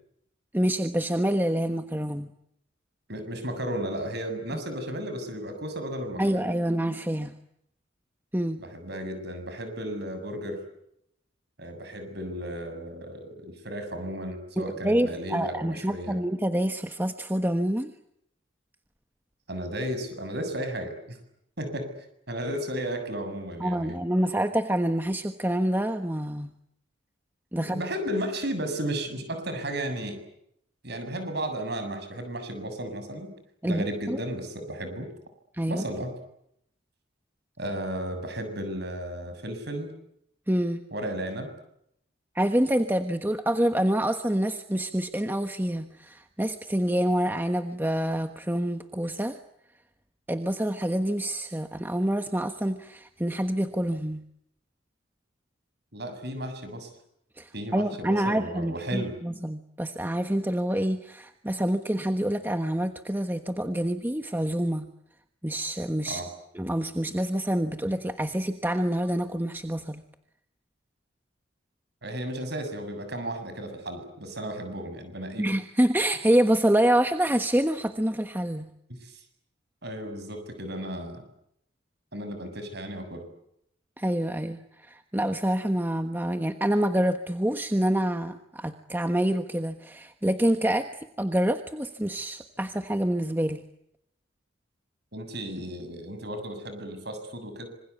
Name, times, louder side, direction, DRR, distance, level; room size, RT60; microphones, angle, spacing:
voice 1, 0.5-2.3 4.5-4.6 6.2-7.3 8.3-8.6 14.6-17.9 23.6-26.5 27.5-27.8 33.6-34.2 35.5-35.8 40.5-40.9 42.3-49.4 50.3-54.2 57.4-64.9 65.4-66.2 66.5-70.0 75.4-78.7 84.0-93.6, right 1 dB, 10° right, 7 dB, 1.2 m, -27 dB
voice 2, 3.1-6.4 8.6-10.6 11.6-16.2 19.5-21.2 21.6-21.9 22.3-24.0 27.6-30.2 30.8-33.3 33.6-35.1 35.7-36.1 37.6-39.9 40.9-41.5 55.9-56.9 57.5-59.1 66.1-66.3 72.0-75.5 78.9-79.2 79.8-81.3 82.1-83.3 95.1-97.7, right 1 dB, 55° right, 8 dB, 7.0 m, -34 dB
26.5 x 25.5 x 8.3 m, 0.75 s
head